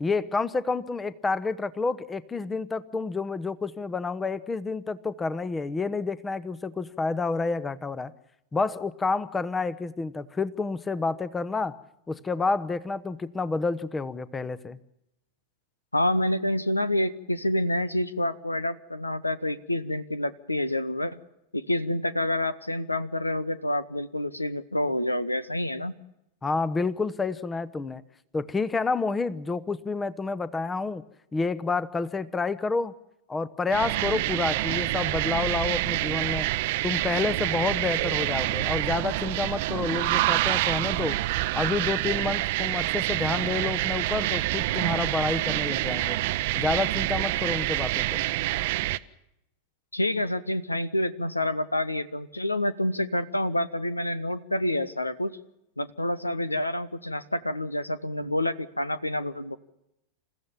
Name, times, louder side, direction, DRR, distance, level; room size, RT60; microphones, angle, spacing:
voice 1, 0.0-8.1 8.5-11.8 12.1-14.8 26.4-28.0 28.3-31.0 31.3-32.9 33.3-36.5 36.8-41.2 41.5-46.2 46.6-48.2, left 4 dB, 15° left, 17 dB, 0.9 m, -29 dB
voice 2, 15.9-21.2 21.5-25.9 49.9-55.4 55.8-59.6, left 1 dB, 85° left, 17 dB, 0.9 m, -28 dB
sound 1, 33.7-49.0, right 18 dB, 50° right, 0.7 m, -27 dB
28.0 x 15.0 x 7.3 m, 0.85 s
figure-of-eight pair, 90°, 0 cm